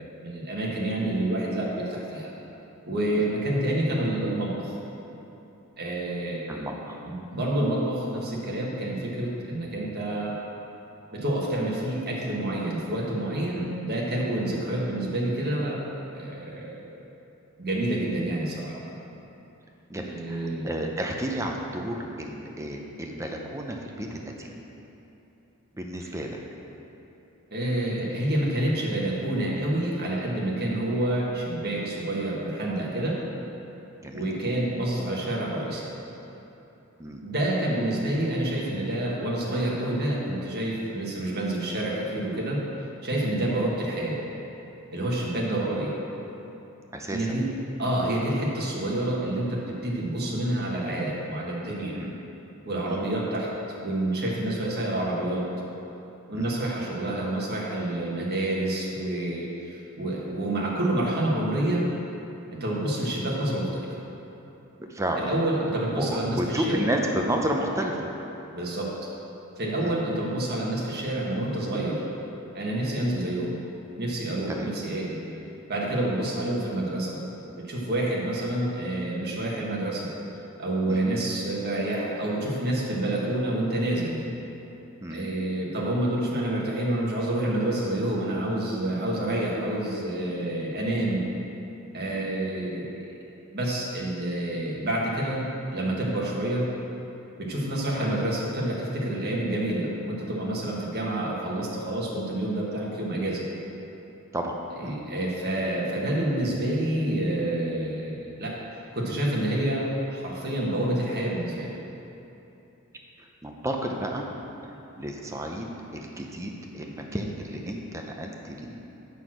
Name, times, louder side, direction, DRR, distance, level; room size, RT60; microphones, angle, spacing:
voice 1, 0.2-2.3 2.9-4.7 5.8-6.7 7.1-10.3 11.1-15.8 16.1-16.8 17.6-18.8 20.1-20.7 27.5-33.2 34.1-35.8 37.2-42.6 43.0-44.2 44.9-45.9 47.1-47.4 47.8-51.9 52.7-53.5 53.8-55.5 56.3-61.9 62.6-63.9 65.2-66.9 68.5-68.9 69.6-72.0 72.5-73.6 74.0-75.2 75.7-77.2 77.7-80.1 80.6-84.2 85.1-91.2 91.9-93.0 93.5-95.5 95.7-96.6 97.4-103.4 104.8-108.6 108.9-111.7, right 1 dB, 50° right, -4 dB, 1.5 m, -28 dB
voice 2, 6.5-7.0 13.6-13.7 19.9-24.6 25.7-26.4 30.7-30.9 34.0-34.3 37.0-37.2 43.4-43.5 46.9-47.4 51.9-52.1 52.9-53.0 56.3-56.5 62.7-62.9 64.8-65.3 65.9-68.1 69.8-69.9 74.5-74.7 80.9-81.0 85.0-85.3 92.1-92.3 97.5-97.7 104.3-104.5 104.8-105.0 113.2-114.3 115.0-115.7 115.9-118.8, right 1 dB, 15° right, 1 dB, 0.6 m, -32 dB
7.1 x 6.0 x 6.1 m, 3.0 s
head